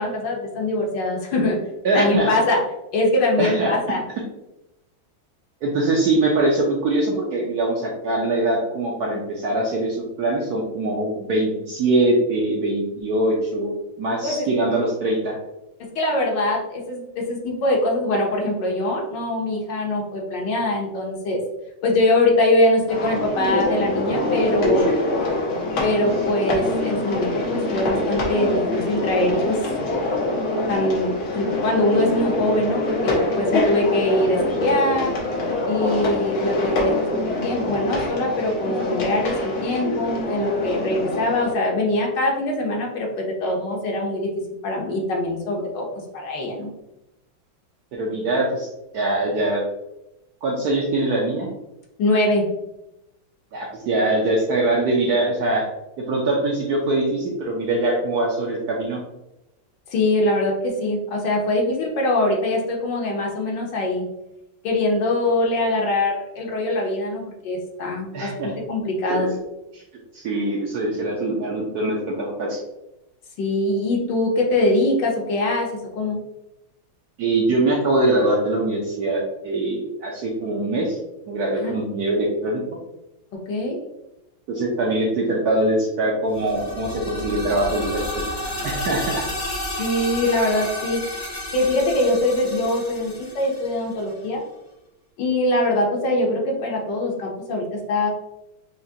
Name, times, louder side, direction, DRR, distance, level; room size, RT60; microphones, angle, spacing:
voice 1, 0.0-1.6 1.9-2.6 2.9-4.0 14.2-14.5 15.9-21.4 21.8-24.9 25.8-29.6 30.7-35.1 35.7-44.3 44.6-45.9 46.1-46.7 52.0-52.5 59.9-64.1 64.6-69.3 73.4-76.2 81.5-81.8 83.5-83.8 89.8-91.0 91.5-94.4 95.2-98.1, left 1 dB, 65° left, 0 dB, 1.4 m, -23 dB
voice 2, 1.8-2.3 3.4-3.7 5.6-15.4 47.9-48.7 48.9-49.6 50.4-51.5 53.5-55.7 56.0-59.0 68.1-68.6 69.1-69.3 69.7-69.8 70.1-72.6 77.2-81.0 81.3-82.6 84.5-88.2 88.6-89.2, right 2 dB, 65° right, -2 dB, 1.0 m, -23 dB
sound 1, 22.9-41.5, left 2 dB, 90° left, 2.0 m, -24 dB
sound 2, 86.3-94.1, left 1 dB, 35° left, 0.8 m, -31 dB
5.8 x 2.9 x 2.7 m, 0.92 s
omnidirectional pair, 2.2 m